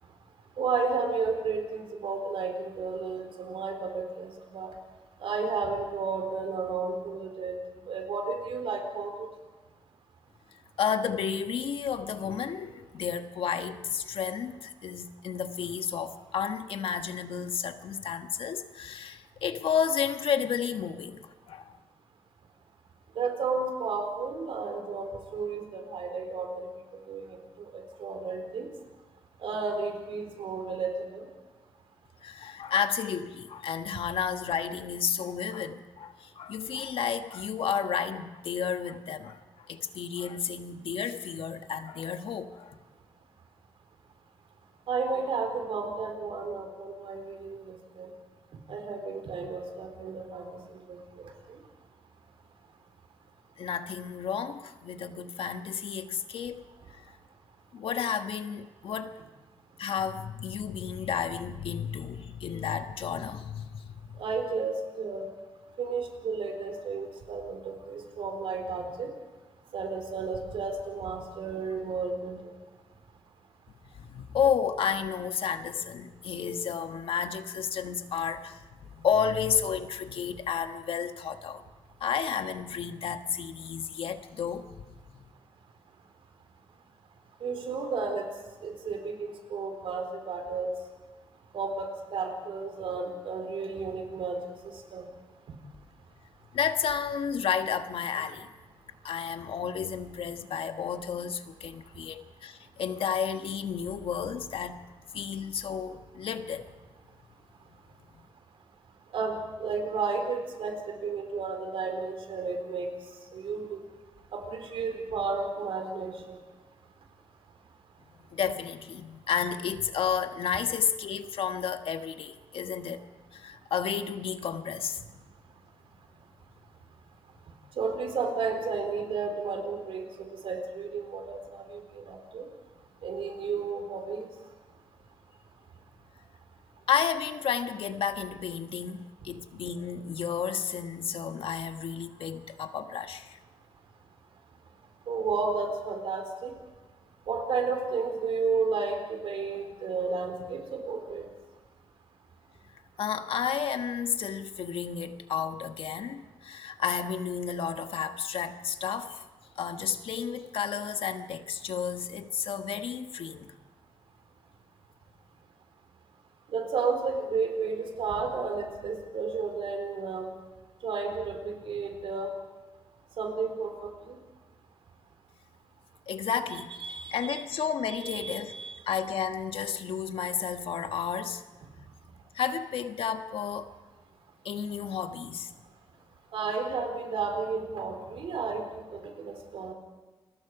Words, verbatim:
Why have you heard great things about Nightingale? It's on my bucket list, but I haven't gotten around to it. Uh, What did you like about it? Uh, the bravery of the woman, their quiet strength is in the face of unimaginable circumstances. It was incredibly moving. That sounds powerful. I'm drawn to stories that highlight ordinary people doing extra- extraordinary things, and it feels more relatable. Absolutely. And Hannah's writing is so vivid. You feel like you are right there with them, experiencing their fear and their hope. I might have to bump that one up on my reading list then. I have been kind of stuck in the fantasy genre lately. Nothing wrong with a good fantasy escape. What have been what have you been diving into in that genre? I just uh, finished the latest installment of this Stormlight Archer. Sanderson is just a master world builder. Oh, I know Sanderson. His uh, magic systems are always so intricate and well thought out. I haven't read that series yet, though. You should, and it's it's epic in scope, massive battles, complex characters, and a really unique magic system. That sounds right up my alley. I am always impressed by authors who can create entirely new worlds that feel so lived in. Um, like right, it's like stepping into another dimension. It makes you to appreciate the power of imagination. Definitely. And it's a nice escape from the everyday, isn't it? A way to decompress. Totally, sometimes I need that one break. So besides reading, what else have you been up to? Any new hobbies? I have been trying to get back into painting. It's been years since um, I have really picked up a brush. Oh wow, that's fantastic. What kind of things do you like to paint? Uh, landscapes or portraits? Uh, I am still figuring it out again. I have been doing a lot of abstract stuff, uh, just playing with colors and textures. It's uh, very freeing. That sounds like a great way to start, and it's less pressure than um, trying to replicate uh, something perfectly. Exactly. And it's so meditative. I can just lose myself for hours. Have you picked up uh, any new hobbies? I have been dabbling in pottery. I took a beginner's class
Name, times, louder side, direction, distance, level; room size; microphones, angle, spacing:
voice 1, 0.6-4.7 5.2-7.6 7.9-9.3 23.2-26.7 27.1-27.2 27.7-28.7 29.4-31.2 44.9-48.1 48.7-50.5 50.9-51.0 64.2-65.3 65.8-69.1 69.7-72.4 87.4-88.2 88.6-90.7 91.5-94.4 94.9-95.0 109.1-112.9 113.3-113.8 114.3-116.4 127.8-131.8 132.1-132.5 133.0-134.3 145.1-146.5 147.3-151.2 166.5-170.3 170.8-172.3 173.2-174.2 176.8-177.4 178.0-178.7 186.3-188.7 188.9-189.7, right 4 dB, 85° right, 4.2 m, -32 dB
voice 2, 10.8-21.8 32.2-42.7 53.6-56.6 56.9-57.1 57.7-59.1 59.8-64.2 73.9-78.6 78.9-81.6 82.0-84.7 96.5-98.5 99.0-104.8 105.1-106.7 118.3-125.0 136.9-143.4 153.0-159.2 159.5-163.5 176.1-176.7 177.1-178.5 178.9-181.4 182.3-183.7 184.4-185.5, left 7 dB, 80° left, 1.4 m, -32 dB
28.5 x 22.0 x 4.9 m
wide cardioid pair, 140°, 9 cm